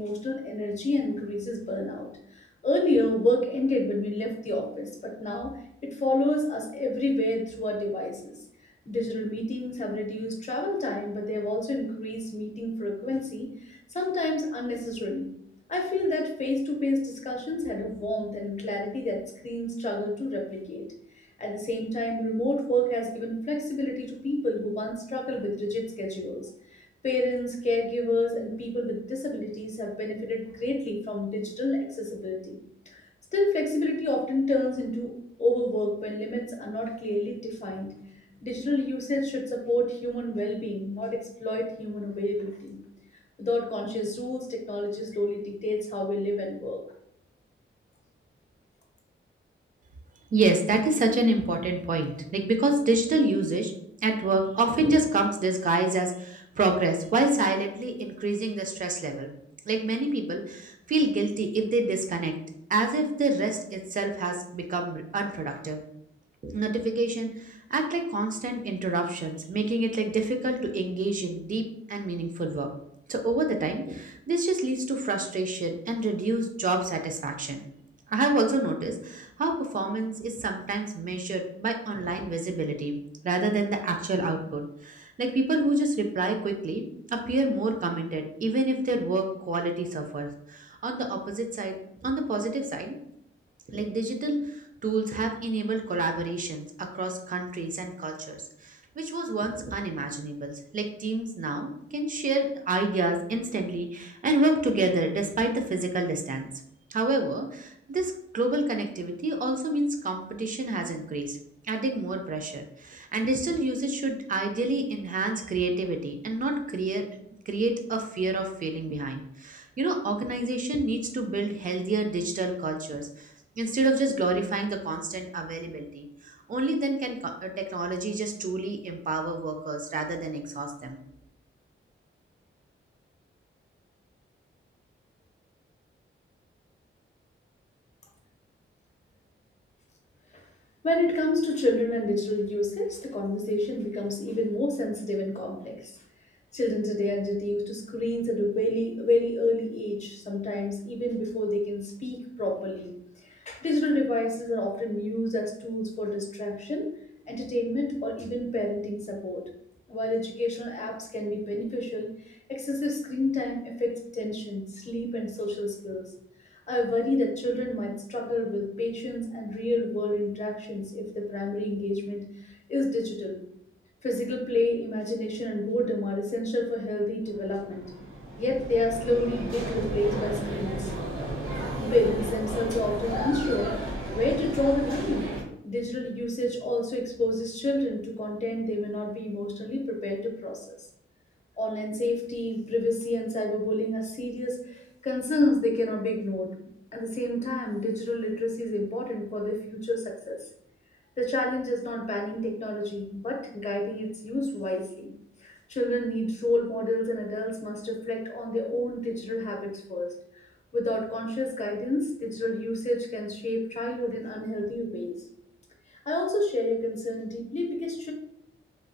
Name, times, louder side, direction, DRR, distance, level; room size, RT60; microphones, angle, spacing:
voice 1, 0.0-8.4 8.9-15.3 15.7-20.9 21.2-32.6 32.9-42.8 43.4-46.8 140.3-140.4 140.8-146.0 146.5-152.9 153.2-156.9 157.3-159.4 159.9-166.0 166.5-173.4 174.0-177.8 178.4-180.9 181.8-185.3 185.6-190.7 191.6-200.5 201.2-205.1 205.4-215.1 215.9-218.1, left 1 dB, 35° left, 1 dB, 0.6 m, -29 dB
voice 2, 50.3-53.7 54.0-59.3 59.7-62.3 62.7-65.8 66.4-72.7 73.1-77.7 78.1-91.8 92.0-93.0 93.7-106.5 106.9-111.4 111.7-117.0 117.5-123.3 123.6-131.0, right 2 dB, 40° right, 5 dB, 0.4 m, -28 dB
sound 1, 177.2-185.4, right 1 dB, 75° right, 0.8 m, -33 dB
3.1 x 2.2 x 2.6 m, 0.73 s
wide cardioid pair, 140°, 21 cm